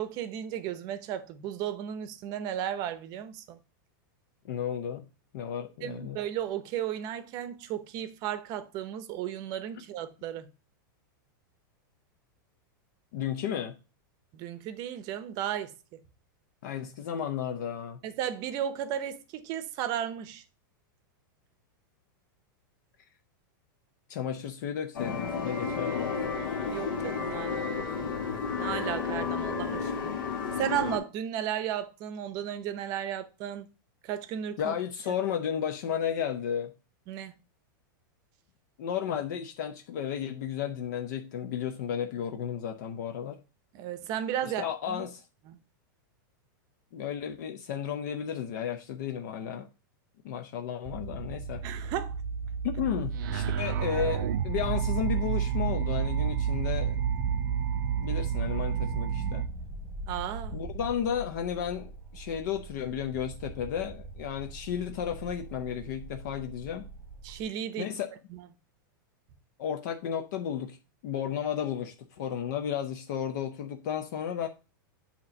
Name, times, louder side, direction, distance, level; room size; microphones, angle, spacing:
voice 1, 0.0-3.6 5.8-10.5 14.3-15.7 18.0-20.4 26.7-28.2 28.6-30.2 30.6-33.7 34.0-34.7 35.1-35.2 37.1-37.3 43.7-45.0 45.5-45.6 51.6-52.2 60.1-60.6 67.2-67.9 68.3-68.4, right 10 dB, 35° right, 0.7 m, -34 dB
voice 2, 4.4-5.0 5.3-6.2 13.1-13.8 16.6-18.0 24.1-26.4 34.6-36.7 38.8-43.4 44.4-45.2 46.9-49.7 50.2-51.6 52.6-57.0 58.0-59.5 60.5-66.9 67.8-68.1 69.6-70.8 71.0-74.5, left 9 dB, 55° left, 0.7 m, -33 dB
sound 1, 24.9-31.0, left 5 dB, 80° left, 1.9 m, -32 dB
sound 2, 50.8-67.4, right 3 dB, 5° right, 1.1 m, -39 dB
sound 3, 53.1-59.5, right 10 dB, 70° right, 0.5 m, -30 dB
8.2 x 2.9 x 5.2 m
supercardioid pair, 155°, 11 cm